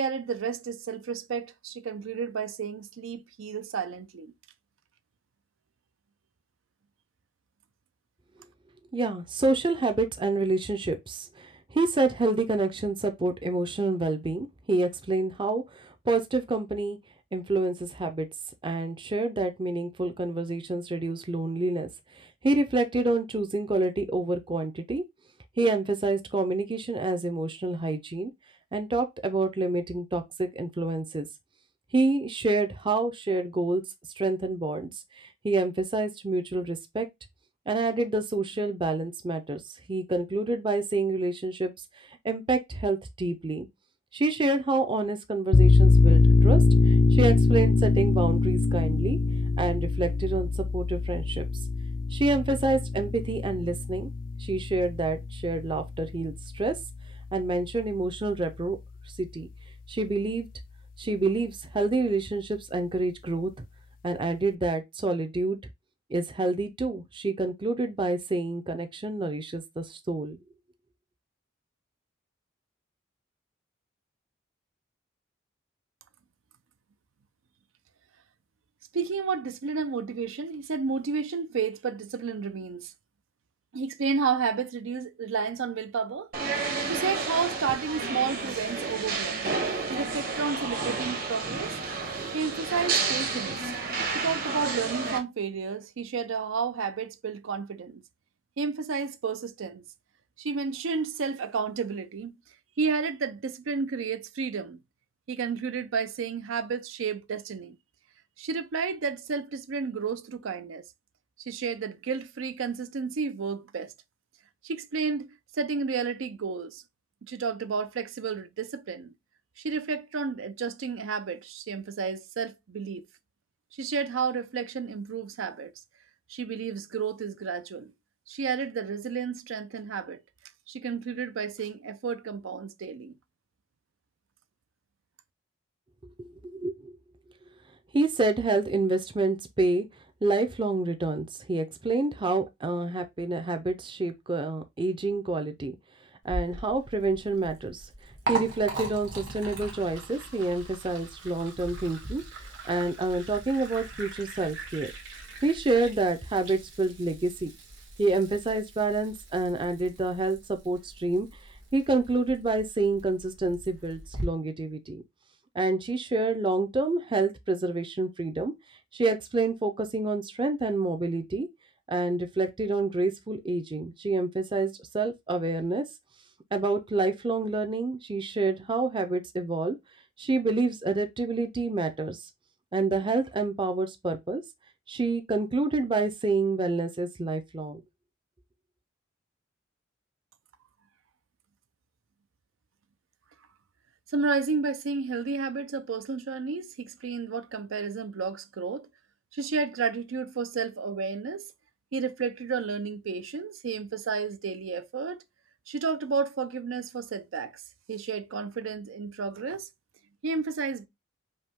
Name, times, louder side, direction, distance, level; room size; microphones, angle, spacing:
voice 1, 0.0-4.3 78.9-82.9 83.7-86.3 86.8-89.5 89.9-91.8 92.3-93.7 94.1-98.0 98.6-99.8 100.4-102.4 102.8-104.8 105.3-107.8 108.4-110.8 111.5-113.9 114.6-116.8 117.2-119.1 119.6-123.0 123.7-125.7 126.3-127.9 128.3-130.2 130.7-133.1 194.1-198.9 199.3-201.5 201.9-205.2 205.7-207.6 207.9-209.7 210.2-210.9, right 5 dB, 90° right, 0.5 m, -31 dB
voice 2, 8.9-17.0 17.3-18.3 18.6-25.0 25.6-28.3 28.7-31.3 31.9-33.8 34.2-37.1 37.7-39.6 39.9-43.7 44.1-49.2 49.6-51.5 52.1-54.1 54.4-56.8 57.3-58.8 59.2-59.5 59.9-60.5 61.0-63.5 64.0-65.6 66.1-70.4 136.2-137.0 137.9-139.8 140.2-145.8 146.2-147.8 148.3-154.9 155.4-157.5 158.0-161.3 161.7-165.0 165.5-168.5 168.9-171.5 171.9-175.8 176.5-179.8 180.2-182.2 182.7-184.4 184.9-187.8, right 2 dB, 25° right, 0.4 m, -28 dB
sound 1, 45.5-56.8, left 3 dB, 45° left, 0.3 m, -23 dB
sound 2, 86.3-95.2, right 4 dB, 45° right, 1.0 m, -31 dB
Liquid, 146.2-164.2, right 3 dB, 75° right, 1.6 m, -40 dB
5.3 x 2.2 x 3.5 m
head